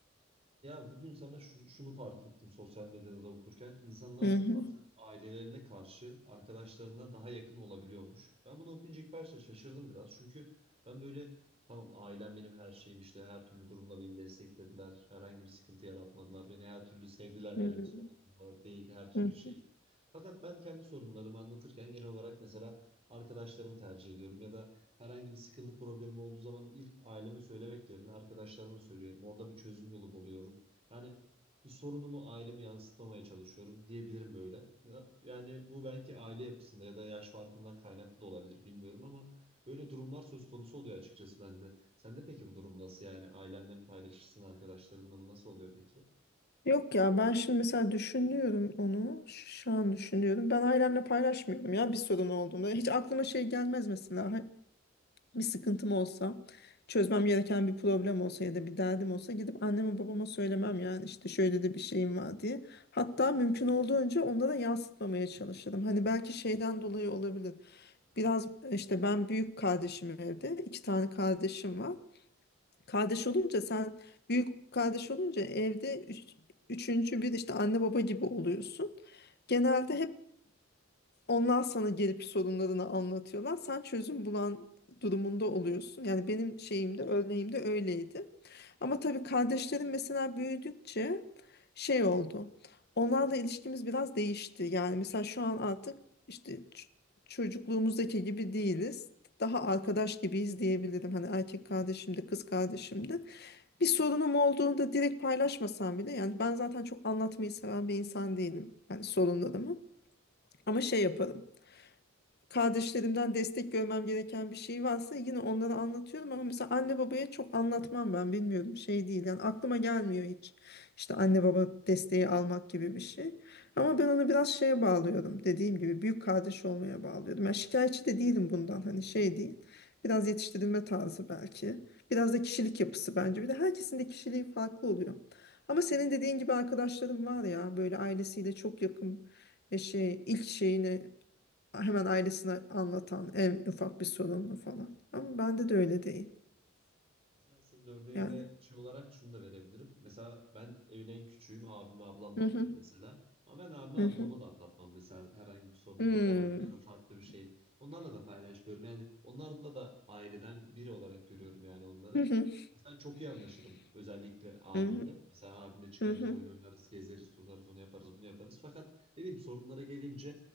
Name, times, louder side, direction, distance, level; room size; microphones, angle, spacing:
voice 1, 0.6-4.7 5.0-10.5 10.8-11.4 11.7-18.1 18.4-19.6 19.9-22.8 23.1-30.6 30.9-31.2 31.6-39.3 39.7-46.1 147.5-153.2 153.5-157.5 157.8-162.2 162.8-168.9 169.2-170.4, equal, 30° right, 5.3 m, -49 dB
voice 2, 4.2-4.7 17.6-18.1 19.1-19.5 46.6-54.5 55.3-67.9 68.2-72.0 72.9-74.0 74.3-76.2 76.7-80.1 81.3-84.7 85.0-91.2 91.8-92.5 93.0-96.0 96.3-96.8 97.3-99.0 99.4-109.8 110.7-111.4 111.7-111.9 112.5-120.4 120.6-131.8 132.1-135.2 135.4-139.2 139.7-141.1 141.7-146.3 148.1-148.4 152.4-152.7 154.0-154.3 156.0-156.7 162.1-162.6 164.7-165.1 166.0-166.4, left 2 dB, 55° left, 1.6 m, -32 dB
29.0 x 14.5 x 8.2 m
head